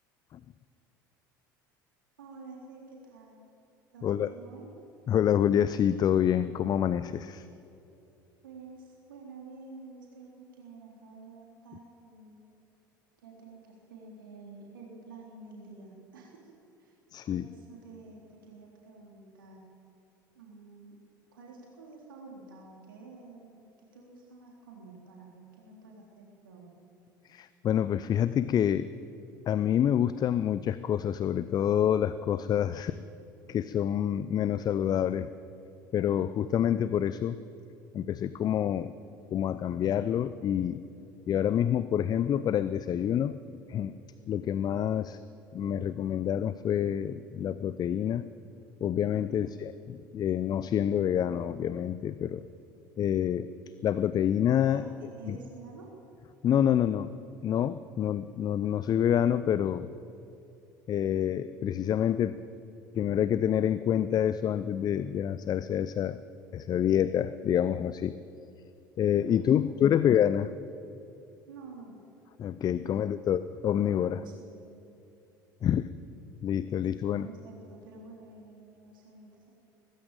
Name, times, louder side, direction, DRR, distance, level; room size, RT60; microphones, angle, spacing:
voice 1, 2.2-3.4 3.9-4.7 8.4-12.4 13.2-16.5 16.8-17.0 17.3-19.7 20.3-21.0 21.3-26.7 49.3-49.6 54.7-55.9 69.2-70.1 71.5-72.0 72.9-73.3 74.2-74.9 77.1-79.5, right 3 dB, 80° right, -1 dB, 3.6 m, -50 dB
voice 2, 5.1-7.5 17.1-17.5 27.3-28.9 29.5-33.0 33.5-35.3 35.9-37.4 37.9-38.9 39.3-40.8 41.3-43.4 43.7-43.9 44.3-45.2 45.5-48.3 48.8-52.5 53.0-53.5 53.8-54.8 55.3-55.4 56.4-57.1 57.4-59.9 60.9-62.4 62.9-66.2 66.5-68.1 69.0-70.5 72.4-74.3 75.6-75.9 76.4-77.3, left 9 dB, 40° left, 15 dB, 0.6 m, -27 dB
20.0 x 15.0 x 9.1 m, 2.9 s
hypercardioid pair, 70°, 11 cm